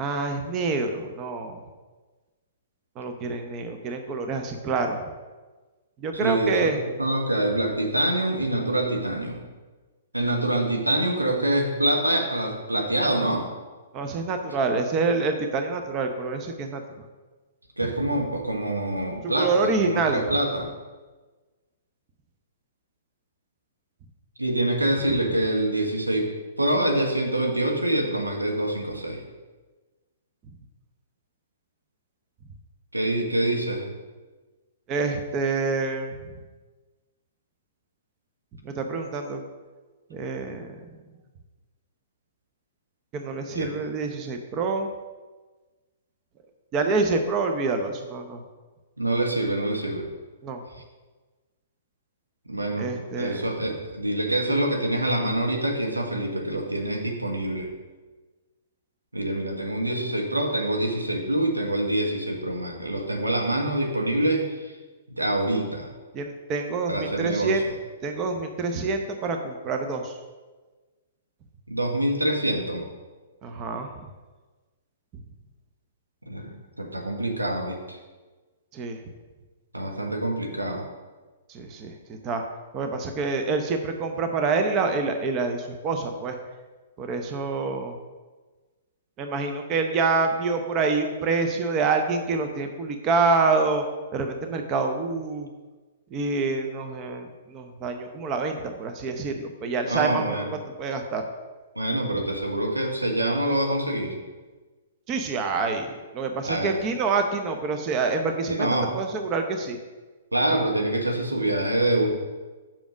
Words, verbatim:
Ah, es negro. No, no lo quieren negro, quieren colores así claros. Yo creo Sí, yo que, tengo que Black Titanium y Natural Titanium. El Natural Titanium creo que es plata, pla- plateado, ¿no? no, ese es natural, ese es el, el titanio natural, el color ese que es natural. Que es como, como Su color plata, como que original. plata. Y tienes que decirle que el dieciséis Pro es de ciento veintiocho y el Pro Max de doscientos cincuenta y seis. ¿Qué, di- qué dice? Este, me está preguntando eh, que no le sirve el dieciséis Pro. Ya el dieciséis Pro, olvídalo, eso no, no, No le sirve, no le sirve. no. Bueno, eso, Este, eh, dile que eso es lo que tienes a la mano ahorita aquí en San Felipe, que lo tienes disponible. Mira, mira, tengo un dieciséis Pro, tengo dieciséis Plus y tengo el dieciséis Pro Max. Los tengo a la mano disponibles ahorita tien- tengo dos para mil hacer trescientos, negocio. tengo dos mil trescientos para comprar dos. Dos mil trescientos. Ajá, Eh, Está complicado, ¿viste? sí, Está bastante complicado. sí, sí, sí está. Lo que pasa es que él siempre compra para él y la, y la, y la de su esposa, pues. Por eso me imagino que él ya vio por ahí un precio de alguien que lo tiene publicado, de repente Mercado Bus, y nos, eh, nos dañó como la venta, por así decirlo. Pues ya él sabe más No, o menos bueno, cuánto puede gastar. bueno, pero te aseguro que sellado no lo va a conseguir. Sí, sí, hay. Lo que pasa es que Ay, aquí no, aquí no, pero o sea, en Barquisimeto te puedo no, asegurar que sí. claro, pero tiene que echarse su viaje de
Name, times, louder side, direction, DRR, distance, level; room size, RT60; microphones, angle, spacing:
voice 1, 0.0-1.6 3.0-5.0 6.0-6.8 13.9-16.8 19.3-20.3 34.9-36.2 38.6-39.4 40.1-40.7 43.1-44.9 46.7-48.4 50.4-50.6 52.8-53.5 66.1-67.6 68.0-70.2 73.4-73.9 78.7-79.0 81.5-82.4 82.7-86.4 87.0-88.0 89.2-93.8 94.1-95.5 96.1-100.5 100.8-101.3 105.1-108.7 108.9-109.8, right 4 dB, 30° right, 6 dB, 0.8 m, -27 dB
voice 2, 6.1-6.7 7.0-9.4 10.1-13.5 17.8-20.7 24.4-26.3 26.6-29.2 32.9-33.9 43.5-43.7 49.0-50.1 50.7-50.8 52.5-57.7 59.1-64.8 65.1-65.9 66.9-67.6 71.7-72.9 76.3-78.0 79.7-80.8 99.9-100.5 101.7-104.1 106.4-106.8 108.5-108.9 110.3-112.1, right 1 dB, 85° right, 1 dB, 1.4 m, -25 dB
7.1 x 6.0 x 5.1 m, 1.3 s
figure-of-eight pair, 115°, 0 cm